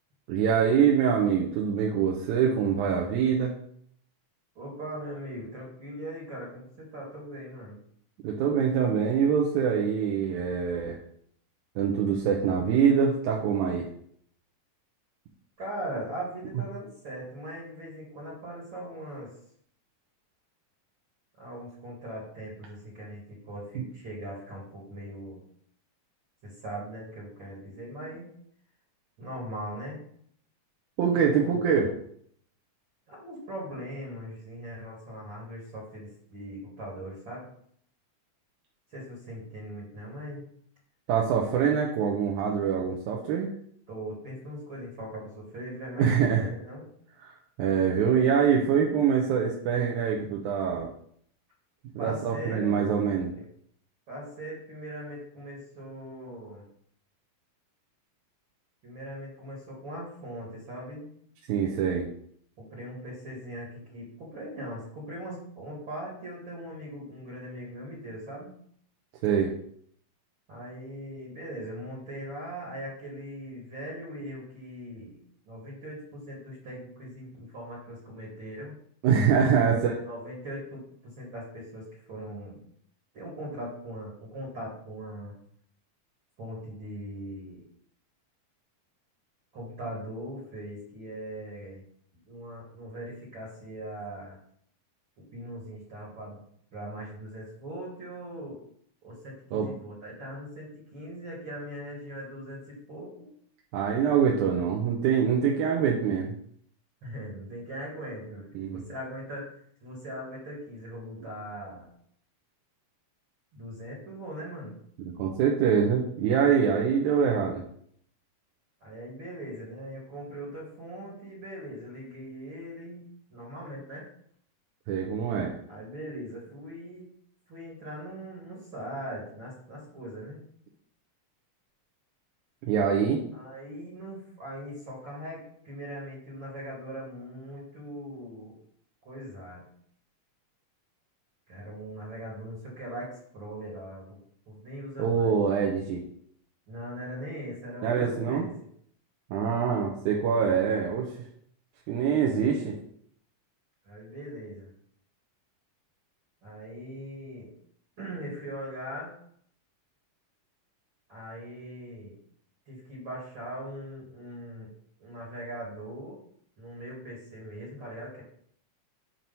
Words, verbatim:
E aí, meu amigo, tudo bem com você? Como vai a vida? Opa, meu amigo, tranquilo? E aí, cara, como você tá? Tô bem, mano. Eu tô bem também. E você aí, é, dando tudo certo na vida? Tá como aí? Cara, a vida tá dando certo, mas de vez em quando aparecem algumas, alguns contratempos, assim, que a gente pode fi- chegar a ficar um pouco meio. Você sabe, né, do que eu quero dizer, mas normal, né? Por quê? Tipo o Tipo, quê? alguns problemas em relação a hardware e software de, de computadores, sabe? Não sei se você entende muito, não, mas Tá sofrendo, né, com algum hardware, algum software? tô, penso umas coisas em focar pra sofrer, é mais ou menos isso, não? É, viu? E aí, foi como essa, esse perrengue aí que tu tá, tu tá sofrendo mais ou Parceiro. menos? Parceiro, primeiramente começou. Primeiramente começou com a fonte, sabe? Sim, sei. Comprei um PCzinho aqui que. Comprei não, assim, comprei umas, uma parte e outra um amigo, um grande amigo meu me deu, sabe? Sei. Aí, beleza, eu montei lá, aí aquele velho erro que noventa e oito por cento dos técnicos in- informáticos cometeram, Sei. ou noventa e oito por cento das pessoas que foram ter um contrato com a, um contato com a fonte de computador fez, que é uma, não verificar se a, o pinozinho estava para mais de duzentos volts ou, ou cento e quinze Ô, volts. Aí tava no cento e quinze, aqui a minha região é duzentos e pouco. aí não aguentou, não. Não tem, não tem quem aguente mesmo. Não tem quem aguente, meu filho. Hum. Você aguenta, se você aguenta quinze, eu vou botar duzentos, não vou, né, mano? Com certeza. E aí? Aí deu errado. Aí, aí beleza, né? Aí eu comprei outra fonte e beleza, liguei ele normalmente, né? Sei como é. Aí beleza, fui, fui entrar no, no site, nas, nas coisas, né? E aí? Aí, não, aí só carrega. Primeiramente, o navegador era muito coisado. Era um navegador, não sei o que lá, Explorer lá. O povo nem usa mais. Ô, Edge. Não, não era nem esse, era Não um era esse, antes não? desse. Ah, sei qual é. Oxe, acho que nem existe. Aí beleza. Aí eu fui olhar, aí tive que baixar um, um, um navegador no meu P C mesmo, tá ligado?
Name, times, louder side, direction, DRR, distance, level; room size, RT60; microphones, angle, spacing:
voice 1, 0.3-3.6 8.2-11.0 11.8-13.9 23.8-23.9 31.0-31.9 41.1-43.5 46.0-46.4 47.2-50.9 52.0-53.3 61.5-62.1 69.2-69.5 79.0-79.9 99.5-99.7 103.7-106.3 108.6-108.8 115.2-117.6 124.9-125.5 132.7-133.2 145.0-146.0 147.8-148.5 149.3-151.1 151.9-152.8, right 7 dB, 80° right, -1 dB, 2.1 m, -24 dB
voice 2, 4.6-7.8 15.6-19.3 21.4-25.4 26.4-28.3 29.2-30.0 31.1-31.7 33.1-37.5 38.9-40.4 43.9-46.9 52.0-52.9 53.3-53.5 54.1-56.6 58.8-61.1 62.6-68.6 70.5-75.2 75.5-78.8 79.6-82.6 83.1-85.3 86.4-87.7 89.5-91.8 92.3-94.4 95.2-96.4 96.7-98.6 99.0-103.3 107.0-109.5 109.8-111.9 113.5-114.8 118.8-124.1 125.7-127.1 127.5-130.4 133.3-138.6 139.0-139.6 141.5-144.2 144.5-145.4 146.7-148.7 153.8-154.7 156.4-157.5 158.0-159.1 161.1-162.2 162.7-164.7 165.0-166.2 166.6-168.2, right 1 dB, 45° right, -4 dB, 2.1 m, -40 dB
7.6 x 2.9 x 5.3 m, 0.65 s
omnidirectional pair, 3.6 m